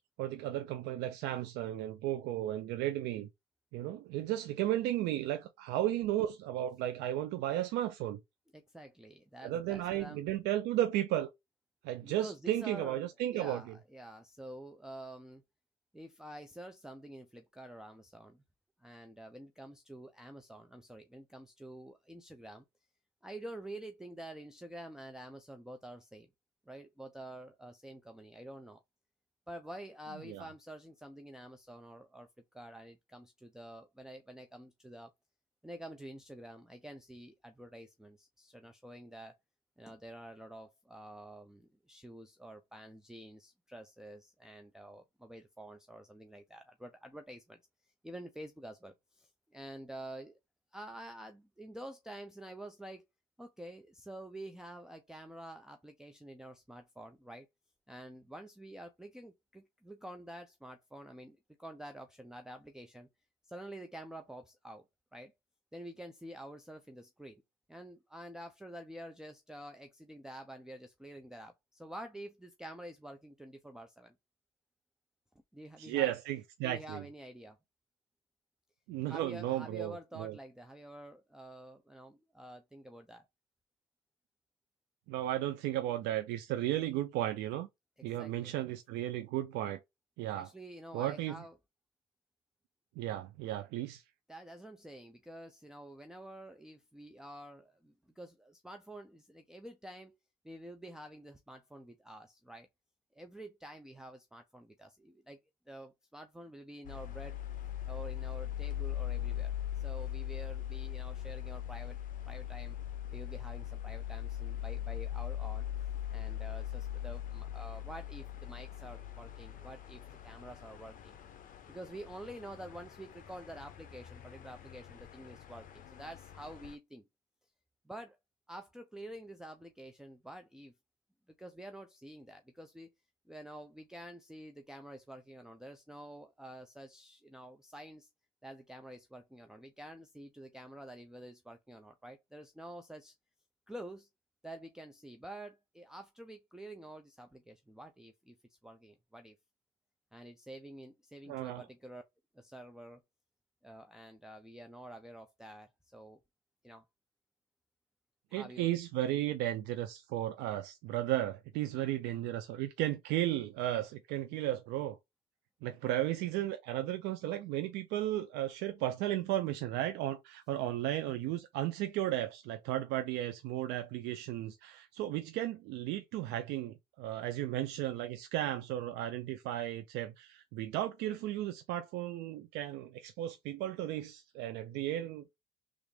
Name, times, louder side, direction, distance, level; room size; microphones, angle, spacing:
voice 1, 0.2-3.3 3.7-8.2 9.4-11.3 11.8-13.6 30.3-30.5 75.8-77.0 78.9-80.4 85.1-87.7 88.0-89.8 90.2-90.5 90.9-91.4 93.0-94.0 151.3-151.6 158.3-165.0 165.6-185.4, right 13 dB, 90° right, 0.4 m, -34 dB
voice 2, 8.5-10.2 12.0-15.4 15.9-18.4 18.8-22.6 23.2-26.3 26.7-28.8 29.5-32.3 32.5-35.1 35.6-39.4 39.8-47.6 48.0-50.4 50.7-53.0 53.4-57.5 57.9-63.1 63.5-64.8 65.1-65.3 65.7-67.4 67.7-74.1 75.5-76.1 76.6-77.6 79.1-83.3 88.0-88.5 90.4-91.6 94.3-100.2 100.4-102.7 103.2-105.4 105.7-107.4 107.9-112.0 112.3-112.8 113.1-115.7 116.1-121.2 121.7-127.1 127.9-128.2 128.5-130.7 131.3-132.9 133.3-138.1 138.4-143.1 143.7-144.1 144.4-148.4 148.6-149.4 150.1-152.0 152.3-153.0 153.6-156.2 156.6-156.8 158.3-158.8, right 1 dB, 5° right, 0.4 m, -49 dB
sound 1, 106.8-126.7, left 11 dB, 55° left, 0.7 m, -40 dB
3.4 x 2.5 x 3.3 m
cardioid pair, 110°, 17 cm